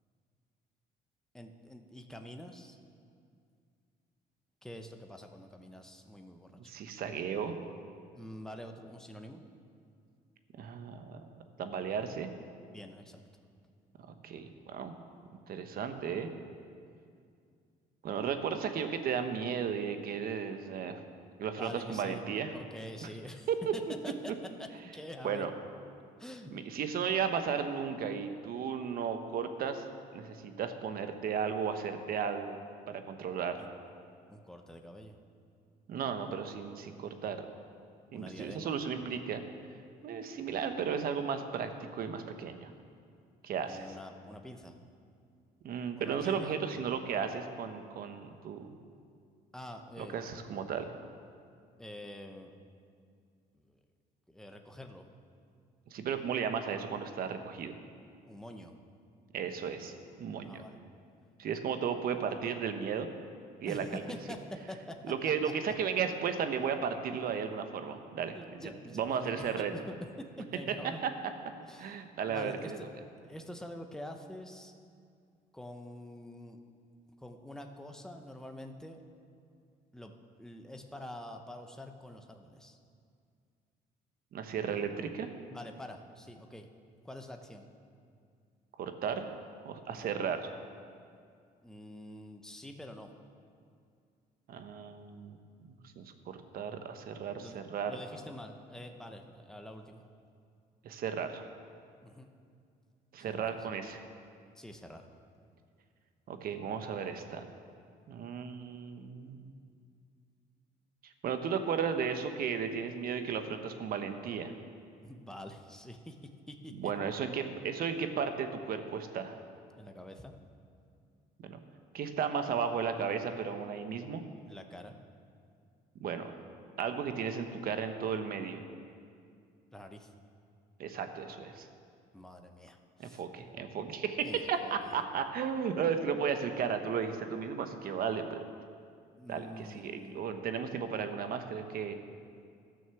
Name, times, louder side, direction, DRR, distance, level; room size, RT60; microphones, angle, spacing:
voice 1, 1.3-2.8 4.6-6.7 8.1-9.4 12.7-13.2 21.6-24.3 24.6-25.5 26.2-26.5 33.6-33.7 34.3-35.2 38.1-38.7 43.6-44.7 46.0-46.5 49.5-50.2 51.8-52.5 54.3-55.1 58.3-58.7 60.4-60.8 63.7-65.0 65.4-65.5 68.3-70.0 70.4-71.0 71.7-72.9 73.2-74.7 75.5-76.6 77.2-79.0 79.9-80.1 80.4-82.8 85.5-86.7 87.0-87.7 89.9-90.1 91.6-93.1 97.4-97.6 97.9-100.0 102.0-102.3 103.3-103.5 104.5-105.0 115.0-116.9 119.8-120.3 124.4-125.0 129.7-130.1 132.1-133.2 134.2-134.7 139.2-140.3, left 1 dB, 5° left, 4 dB, 0.9 m, -46 dB
voice 2, 6.6-7.6 10.6-11.3 11.6-12.3 14.2-14.9 15.5-16.3 18.0-21.0 21.4-22.5 23.0-23.1 23.5-23.7 25.2-25.5 26.5-29.8 30.1-32.6 32.9-33.6 35.9-37.5 38.1-39.4 40.0-42.7 43.4-43.9 45.6-48.7 50.0-50.9 55.9-57.8 59.3-60.6 61.4-63.1 63.6-64.2 65.1-69.7 71.0-71.1 71.8-72.8 84.3-85.3 88.8-89.3 89.6-90.5 94.5-95.4 96.0-97.9 100.8-101.4 103.1-104.0 106.3-107.4 108.1-109.5 111.0-114.5 116.7-119.4 121.4-121.6 121.9-124.2 126.0-126.3 126.8-128.6 130.8-131.7 133.0-138.4 139.3-141.9, right 7 dB, 60° right, 8 dB, 1.0 m, -34 dB
12.5 x 6.3 x 7.0 m, 2.3 s
cardioid pair, 95°, 17 cm